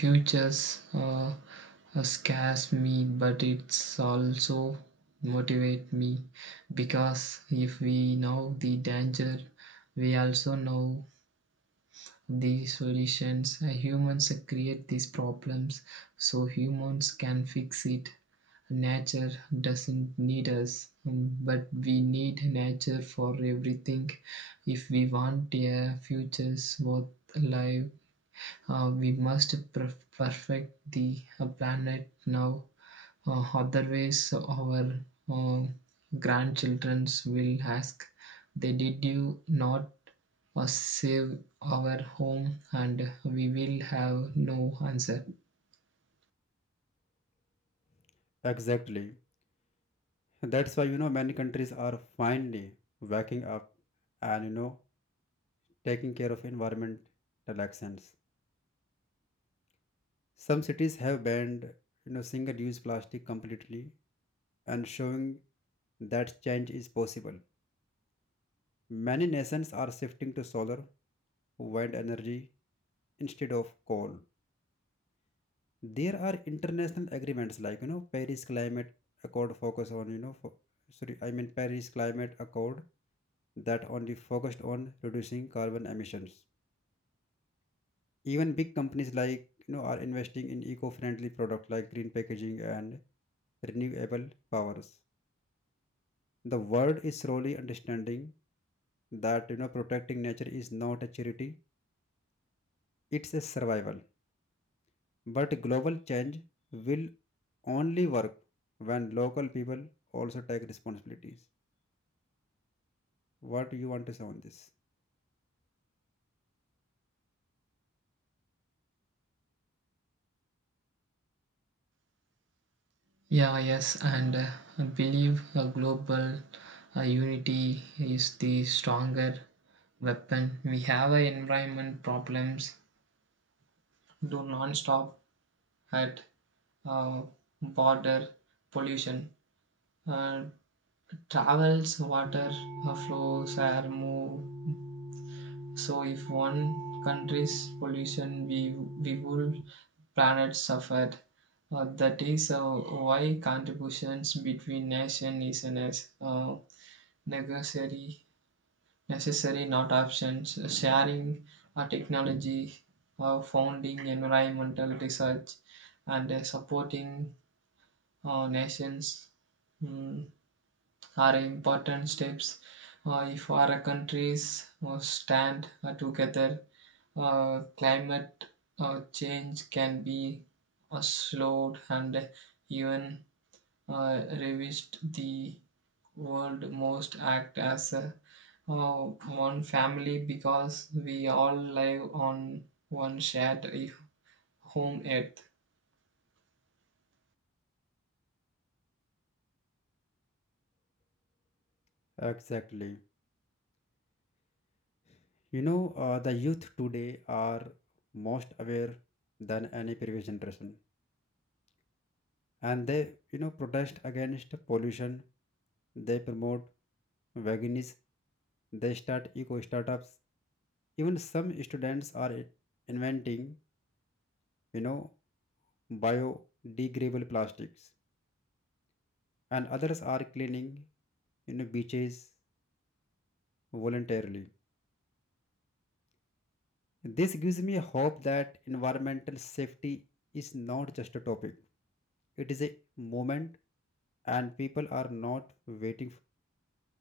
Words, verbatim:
Futures uh, uh, scares me, but it's also motivate me because if we know the danger, we also know the solutions. Uh, humans create these problems, so humans can fix it. Nature doesn't need us, um, but we need nature for everything. If we want a futures worth alive, uh, we must per- perfect the uh, planet now. Uh, otherwise, our uh, grandchildren will ask, "They did you not uh, save our home?" And we will have no answer. Exactly. That's why you know many countries are finally waking up and you know taking care of environmental actions. Some cities have banned you know single-use plastic completely and showing that change is possible. Many nations are shifting to solar, wind energy instead of coal. There are international agreements like you know Paris Climate Accord focus on you know fo- sorry I mean Paris Climate Accord that only focused on reducing carbon emissions. Even big companies like you know are investing in eco-friendly products like green packaging and renewable powers. The world is slowly understanding that you know protecting nature is not a charity, it's a survival. But global change will only work when local people also take responsibilities. What do you want to say on this? Yeah, yes, and uh, I believe a global uh, unity is the stronger weapon. We have a environment problems do non-stop at uh, border pollution, uh, travels, water uh, flows, air move. So if one country's pollution, we we will planet suffered. Uh, that is uh, why contributions between nation is an uh, necessary necessary not options. Sharing uh, technology, uh, founding environmental research, and uh, supporting uh, nations mm, are important steps. Uh, if our countries uh, stand uh, together, uh, climate uh, change can be uh, slowed and even uh, revised. The world most act as a, uh, one family because we all live on one shared home earth. Exactly. You know, uh, the youth today are most aware than any previous generation, and they, you know, protest against pollution. They promote veganism. They start eco startups. Even some students are inventing, you know, biodegradable plastics, and others are cleaning, you know, beaches voluntarily. This gives me hope that environmental safety is not just a topic, it is a movement, and people are not waiting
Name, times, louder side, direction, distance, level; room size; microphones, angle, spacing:
voice 1, 0.0-4.9 5.2-11.1 11.9-18.1 18.7-28.0 28.3-35.7 36.1-37.9 38.2-39.9 40.6-45.3 123.3-129.5 130.0-132.7 134.2-135.1 135.9-136.2 136.8-137.3 137.6-138.3 138.7-139.3 140.1-140.5 141.1-144.8 145.3-145.5 145.8-149.8 150.2-151.2 151.7-157.0 157.3-158.2 159.1-161.5 161.8-162.8 163.2-167.3 168.2-169.2 169.8-170.3 171.2-176.6 177.2-178.5 178.8-180.4 180.9-183.2 183.9-185.6 186.2-192.7 192.9-194.0 194.6-195.3, right 4 dB, 55° right, 0.7 m, -31 dB
voice 2, 48.4-49.2 50.4-52.7 53.0-53.6 54.2-54.8 55.8-57.0 57.5-58.0 60.4-61.7 62.1-63.9 64.7-65.4 66.0-67.4 68.9-70.9 71.6-72.5 73.2-74.2 75.8-78.9 79.3-80.4 81.0-82.8 83.6-86.3 88.2-89.4 89.7-93.0 93.6-94.9 96.4-98.3 99.1-101.5 103.1-104.0 105.3-106.4 106.7-107.1 107.6-108.3 108.8-109.9 110.1-111.4 113.4-114.7 202.2-203.0 205.5-207.7 208.1-208.9 209.4-210.8 212.6-215.2 216.0-216.6 217.4-217.9 218.7-220.0 221.0-222.4 222.9-223.6 224.7-225.1 225.9-226.4 226.6-227.7 229.5-230.9 231.5-232.2 233.7-234.5 237.0-240.0 240.3-241.5 242.4-242.7 243.0-243.5 244.2-246.2, left 3 dB, 30° left, 0.5 m, -34 dB
sound 1, 142.2-149.6, right 1 dB, 30° right, 0.9 m, -41 dB
7.6 x 3.9 x 4.1 m
head